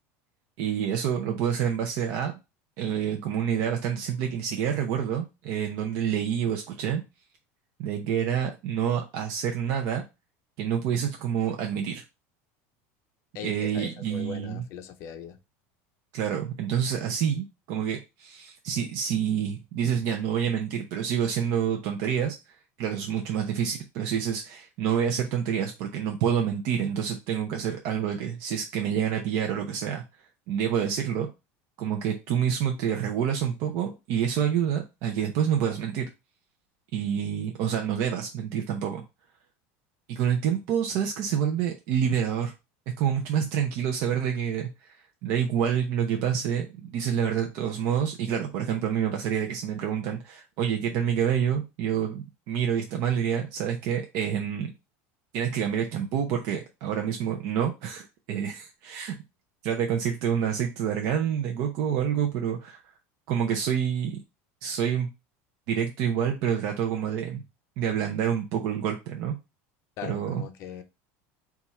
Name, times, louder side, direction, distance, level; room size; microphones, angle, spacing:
voice 1, 0.6-2.3 2.8-7.0 7.8-10.0 10.6-12.0 13.4-14.6 16.1-22.4 22.8-30.0 30.5-31.3 31.8-36.1 36.9-39.0 40.1-42.5 43.0-44.9 45.2-54.7 55.3-59.2 59.6-62.8 63.3-64.2 64.6-65.1 65.7-67.5 67.8-69.3 70.0-70.4, right 8 dB, 45° right, 0.5 m, -27 dB
voice 2, 13.3-15.4 70.0-70.8, left 8 dB, 40° left, 0.5 m, -40 dB
4.3 x 2.4 x 4.1 m
cardioid pair, 170°, 7 cm